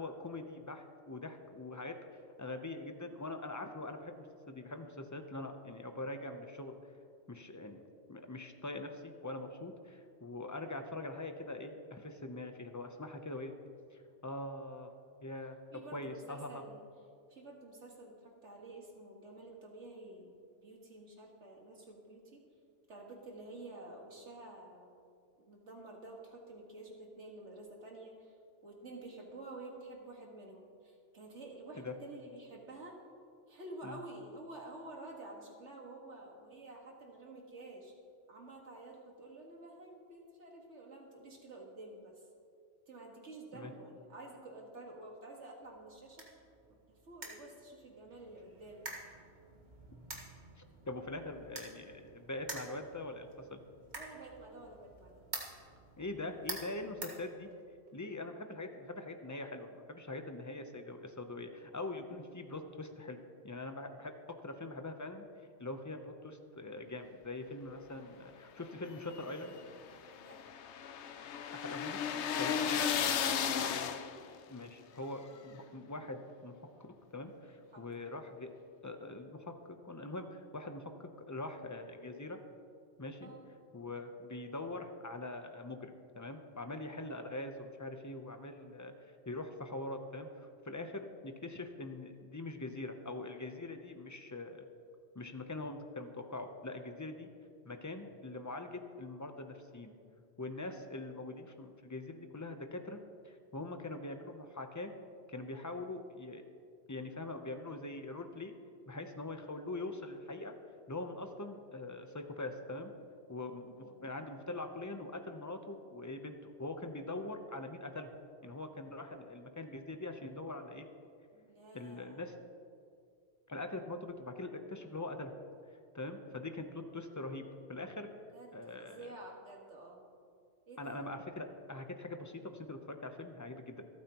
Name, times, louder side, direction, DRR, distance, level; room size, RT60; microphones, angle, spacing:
voice 1, 0.0-2.0 2.4-6.7 7.3-7.8 8.1-13.5 13.9-14.9 15.2-15.6 15.9-16.6 31.7-31.9 33.8-34.0 43.5-43.7 50.6-53.6 56.0-57.5 57.9-63.2 63.4-65.2 65.6-69.6 71.5-72.0 72.3-72.8 74.5-76.5 77.1-78.5 78.8-79.6 79.8-80.9 81.2-82.4 83.0-83.3 83.7-88.9 89.3-94.7 95.1-97.3 97.6-99.9 100.4-103.0 103.2-104.9 105.3-106.4 106.9-108.5 108.9-110.5 110.9-112.9 113.3-118.1 118.4-120.9 121.7-122.4 123.5-125.3 125.9-128.1 128.5-129.1 130.8-133.9, left 2 dB, 20° left, 6 dB, 0.7 m, -43 dB
voice 2, 15.7-16.8 17.3-20.4 20.6-22.4 22.9-25.0 25.4-28.3 28.6-33.0 33.5-37.9 38.3-42.2 42.9-46.2 46.9-48.9 53.9-55.2 70.2-70.6 73.1-73.8 77.7-77.8 83.2-83.4 113.4-113.9 121.3-122.2 128.3-130.1 130.7-131.0, right 2 dB, 80° right, 0 dB, 2.2 m, -50 dB
sound 1, 45.6-57.9, right 2 dB, 40° right, 1.8 m, -49 dB
sound 2, 68.9-74.4, left 8 dB, 80° left, 1.0 m, -34 dB
26.5 x 9.0 x 3.0 m, 2.4 s
omnidirectional pair, 1.2 m